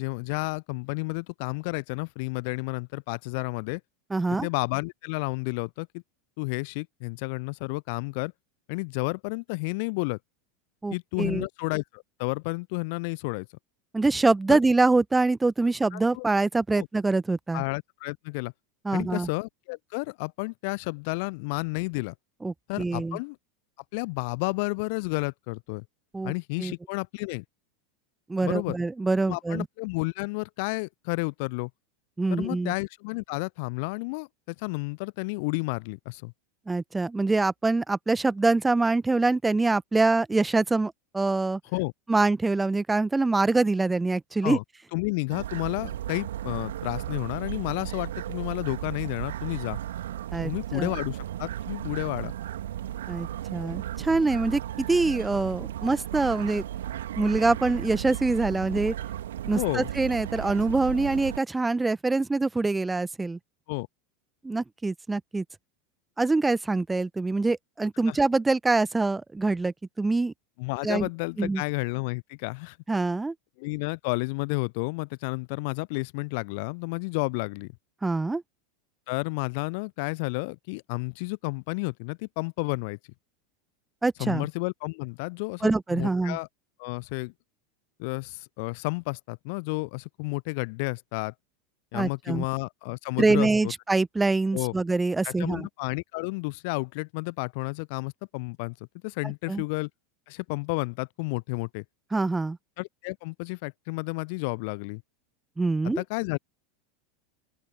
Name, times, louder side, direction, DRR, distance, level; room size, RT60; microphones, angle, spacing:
voice 1, 0.0-3.8 4.4-6.0 6.4-8.3 8.7-10.2 10.9-13.5 14.5-14.6 15.9-16.2 16.7-16.9 17.5-18.5 18.9-22.1 22.7-23.4 23.9-25.8 26.2-27.4 28.4-28.8 29.3-31.7 32.3-36.3 41.7-41.9 44.4-44.6 44.9-49.8 50.4-52.3 59.5-59.9 63.7-63.9 68.1-68.2 70.6-72.8 73.6-77.7 79.1-83.0 84.2-86.5 86.8-87.3 88.0-91.3 91.9-93.7 94.5-94.7 95.2-98.7 99.0-99.9 100.3-101.8 102.8-105.0 105.8-106.4, left 30 dB, 50° left, 0.5 m, -31 dB
voice 2, 4.1-4.5 10.8-11.5 13.9-17.6 18.8-19.3 22.4-23.2 26.1-26.3 26.6-26.7 28.3-29.6 32.2-32.7 36.7-41.6 42.1-44.6 50.3-50.9 53.1-56.6 57.2-58.9 59.5-63.4 64.4-65.4 66.2-70.3 70.8-71.1 71.4-71.6 72.9-73.3 78.0-78.4 84.0-84.5 85.6-86.4 91.9-92.4 93.2-95.7 99.5-99.6 102.1-102.6 105.6-106.0, right 3 dB, 10° right, 1.1 m, -25 dB
sound 1, 45.3-61.4, right 12 dB, 65° right, 3.0 m, -35 dB
open air
figure-of-eight pair, 80°, 0 cm